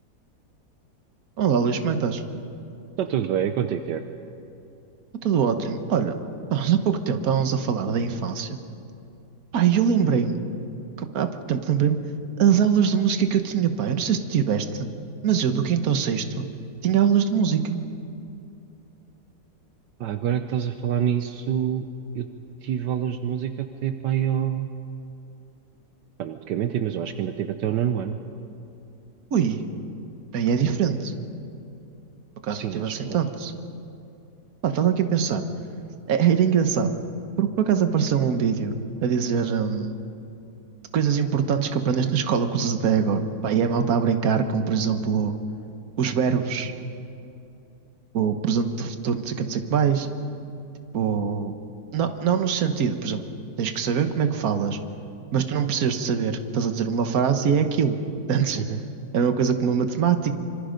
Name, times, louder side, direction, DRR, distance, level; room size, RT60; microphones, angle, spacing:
voice 1, 1.4-2.2 5.2-6.1 6.5-8.6 9.5-10.4 11.0-12.0 12.4-14.9 15.2-16.5 16.8-17.8 29.3-29.6 30.3-31.1 32.4-33.5 34.6-35.4 36.1-37.0 37.4-40.0 40.9-45.4 46.0-46.7 48.1-50.1 50.9-51.5 51.9-53.2 53.6-54.8 55.3-58.0 58.3-58.6 59.1-60.3, right 7 dB, 55° right, 8 dB, 1.5 m, -23 dB
voice 2, 3.0-4.0 20.0-21.8 22.1-22.3 22.6-24.7 26.2-28.2 32.5-33.2 58.6-58.8, right 9 dB, 75° right, 8 dB, 1.4 m, -26 dB
26.0 x 24.5 x 5.2 m, 2.7 s
omnidirectional pair, 1.9 m